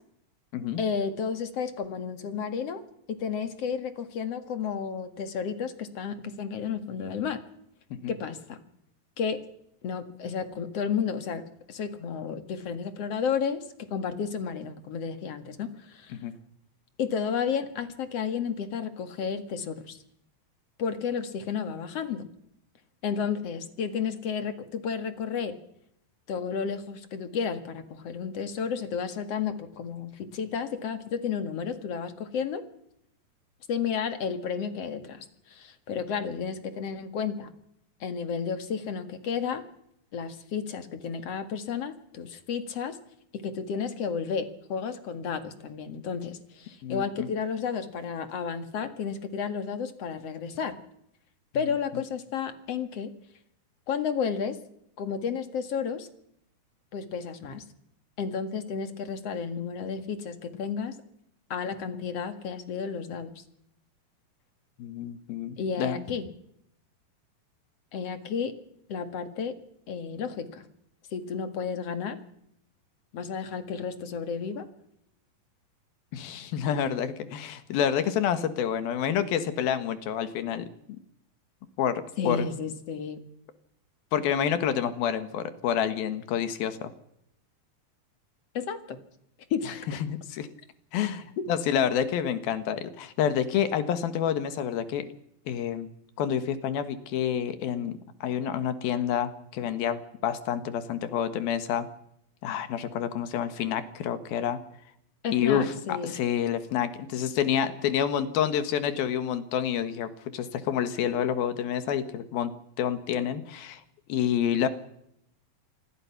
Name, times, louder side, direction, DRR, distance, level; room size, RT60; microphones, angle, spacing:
voice 1, 0.8-7.4 8.1-8.6 9.2-9.4 9.8-16.1 17.0-20.0 20.8-22.3 23.0-25.6 26.3-32.6 33.7-37.5 38.0-39.6 40.1-43.0 43.4-50.8 51.5-53.1 53.9-54.6 55.0-56.1 56.9-57.6 58.2-61.0 61.5-63.4 65.6-66.3 67.9-68.5 68.9-69.5 69.9-70.7 71.1-72.2 73.1-74.7 82.2-83.2 88.5-89.0 89.5-89.8 105.2-106.1, left 6 dB, 50° left, 9 dB, 2.6 m, -32 dB
voice 2, 46.8-47.3 64.8-66.0 76.1-80.7 81.8-82.5 84.1-86.9 89.7-90.5 90.9-95.1 95.5-95.9 96.2-101.9 102.4-104.6 105.3-112.5 112.8-113.8 114.1-114.7, left 9 dB, 85° left, 11 dB, 3.4 m, -28 dB
27.0 x 20.0 x 5.9 m, 0.75 s
omnidirectional pair, 4.1 m